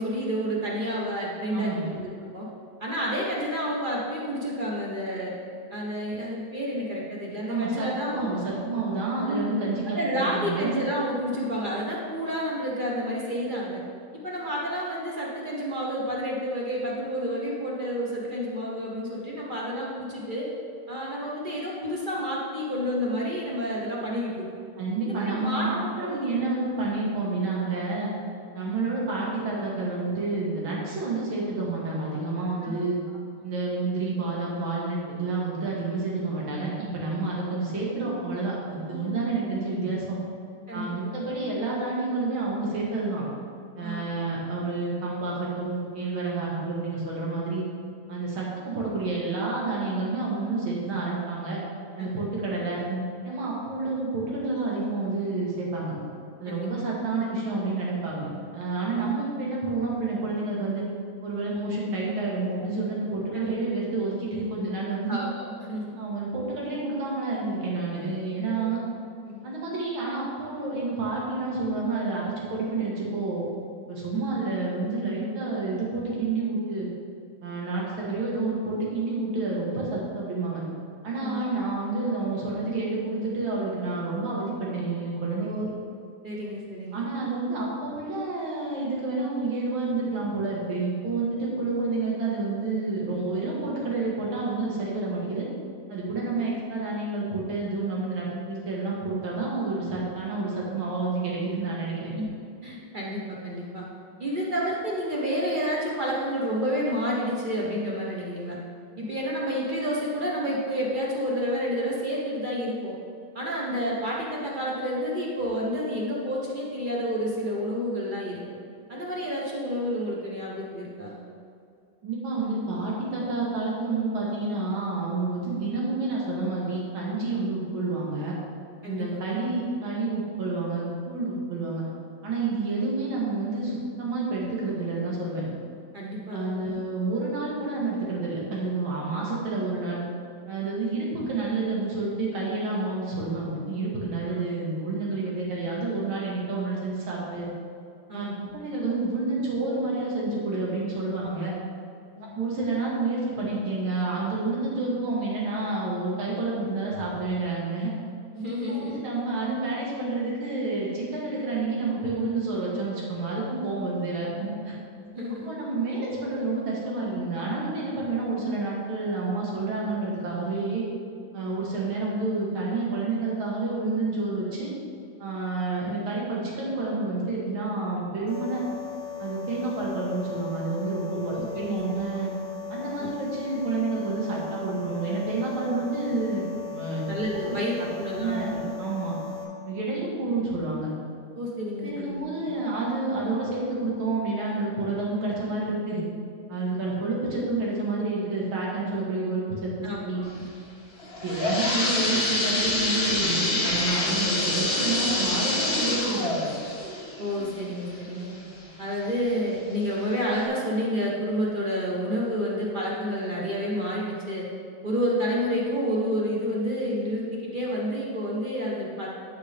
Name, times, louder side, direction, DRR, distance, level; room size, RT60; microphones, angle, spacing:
voice 1, 0.0-2.5 2.8-5.3 5.7-8.5 9.3-9.6 10.0-13.8 14.2-20.5 20.9-24.5 25.0-25.7 26.0-26.4 32.6-32.7 38.8-39.2 40.7-40.9 43.8-44.2 52.0-52.2 56.5-56.7 58.9-59.0 63.3-63.5 65.1-65.9 68.6-68.7 69.2-69.5 74.1-74.3 81.2-81.7 85.4-85.7 86.2-87.1 102.2-102.3 102.6-103.8 104.2-108.6 109.0-112.9 113.3-118.4 118.9-121.1 128.8-129.2 135.9-136.8 144.3-144.4 148.1-148.5 151.2-151.3 152.2-152.4 158.4-159.0 165.1-165.5 181.3-181.8 183.0-183.1 187.1-188.8 191.3-192.5 199.8-200.5 207.2-208.3 208.8-214.4 214.8-219.1, equal, 55° right, -4 dB, 0.5 m, -30 dB
voice 2, 1.5-1.9 7.5-10.0 10.3-10.7 24.8-28.1 28.5-33.0 33.4-40.2 40.7-43.3 43.8-47.7 48.1-51.6 52.0-55.9 56.4-60.8 61.2-65.2 66.0-68.8 69.4-73.5 73.9-76.9 77.4-80.6 81.0-85.5 86.9-95.5 95.9-102.1 122.0-128.4 128.9-131.8 132.2-135.5 136.3-140.0 140.5-147.5 148.1-148.3 148.5-151.5 152.2-157.9 158.7-164.8 165.3-170.8 171.3-174.7 175.2-178.6 179.2-182.3 182.7-187.1 187.4-187.9 188.2-189.2 189.7-190.9 191.8-196.1 196.5-200.2 201.2-206.5, right 3 dB, 90° right, -4 dB, 2.3 m, -29 dB
sound 1, 178.3-189.4, left 7 dB, 70° right, 1.9 m, -38 dB
sound 2, 201.0-208.6 209.1-209.2 209.9-210.0 210.4-210.5, left 2 dB, 40° left, 1.1 m, -27 dB
11.0 x 4.4 x 3.3 m, 2.4 s
omnidirectional pair, 2.2 m